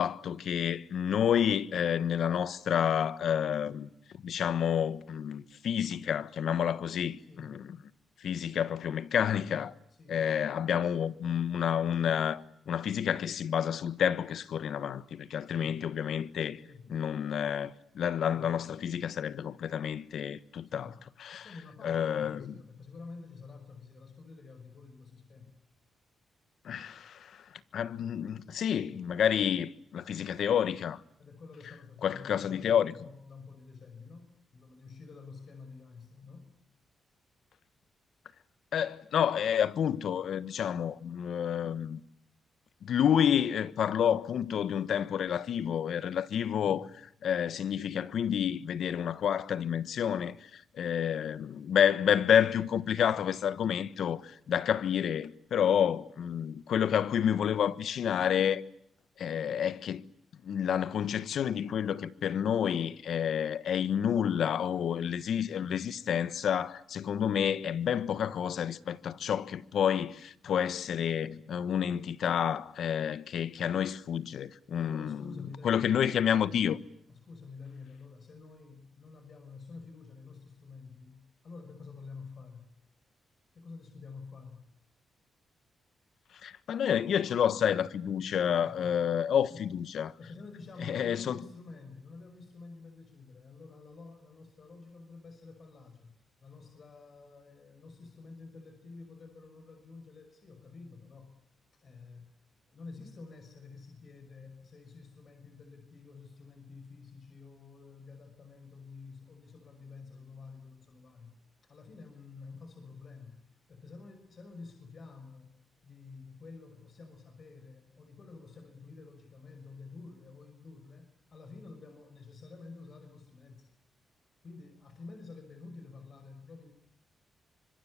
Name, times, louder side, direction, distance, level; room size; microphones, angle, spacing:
voice 1, 0.0-3.9 4.2-7.8 8.2-9.7 10.1-16.6 16.9-20.9 21.2-21.5 21.8-22.6 26.6-31.0 32.0-32.9 38.7-42.0 42.8-46.9 47.2-58.6 59.2-60.0 60.4-75.3 75.6-76.8 86.4-90.1 90.8-91.4, left 8 dB, 75° left, 1.2 m, -29 dB
voice 2, 7.2-7.7 9.9-10.3 15.5-15.9 16.6-16.8 18.3-18.5 20.7-20.9 21.4-25.6 31.2-36.5 46.6-46.8 74.7-76.0 77.2-82.7 83.5-84.6 88.4-89.7 90.2-96.1 96.4-101.4 101.8-102.3 102.7-111.3 111.6-113.4 113.7-123.7 124.4-126.7, left 4 dB, 50° left, 5.8 m, -49 dB
25.5 x 23.5 x 9.9 m
cardioid pair, 85°, 0 cm